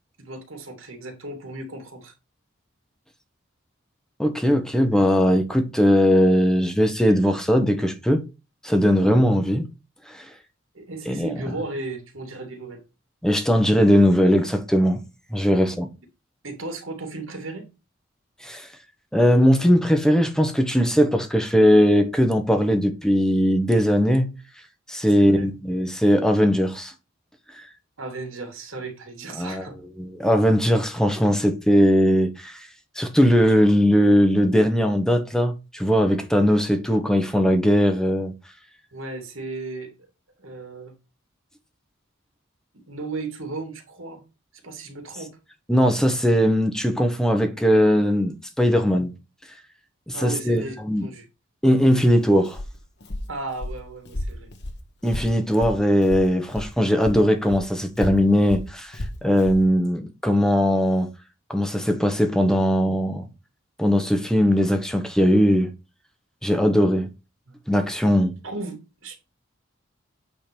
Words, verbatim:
Tu dois te concentrer exactement pour mieux comprendre. Ok, ok, bah écoute, euh, je vais essayer de voir ça dès que je peux. Ça donne vraiment envie. Et essaye ces Et, bureaux et tu m'en diras des nouvelles. et je t'en dirai des nouvelles, exactement. Je verrai ça. Et toi, c'est quoi ton film préféré? Euh, mon film préféré, je pense que tu le sais parce que je fais que d'en parler depuis des années, C'est c'est lequel? c'est Avengers. Avengers, je savais que t'allais dire ça. Euh, Avengers, franchement, c'était surtout le, le, le dernier en date là, tu vois, avec Thanos et tout, quand ils font la guerre. euh, Ouais, c'est euh, No Way to Home, je crois. Je sais pas si je me trompe. Non, ça c'est, tu confonds avec euh, Spider-Man. Ah Ça ouais, c'est c'est vrai, j'ai confondu. In- Infinite War. Ah ouais, ouais, ouais, c'est vrai. Infinite War, et franchement, j'ai adoré comment ça s'est terminé, euh, comment, comment ça s'est passé pendant, pendant ce film, les actions qu'il y a eu. J'ai adoré. L'action. Je trouve,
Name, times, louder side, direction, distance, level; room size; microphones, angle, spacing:
voice 1, 0.2-2.1 10.7-12.8 15.4-15.6 16.4-17.7 25.2-25.5 28.0-29.8 38.9-39.9 40.4-41.0 42.7-44.2 44.6-45.3 50.1-50.8 51.0-51.3 53.3-54.5 67.5-67.6 68.4-69.2, right 2 dB, 85° right, 2.7 m, -35 dB
voice 2, 4.2-8.2 8.6-9.7 10.1-10.2 11.1-11.3 13.2-15.0 15.3-15.9 18.4-18.7 19.1-24.3 24.9-26.9 29.4-29.7 30.0-32.6 33.0-38.3 45.7-49.1 50.1-51.1 51.6-52.6 55.0-61.1 61.5-63.3 63.8-65.7 66.4-67.1 67.7-68.3, equal, 5° left, 1.2 m, -19 dB
Walk footsteps, 52.0-56.7 57.0-59.6, left 1 dB, 55° left, 1.4 m, -33 dB
8.8 x 4.0 x 5.2 m
head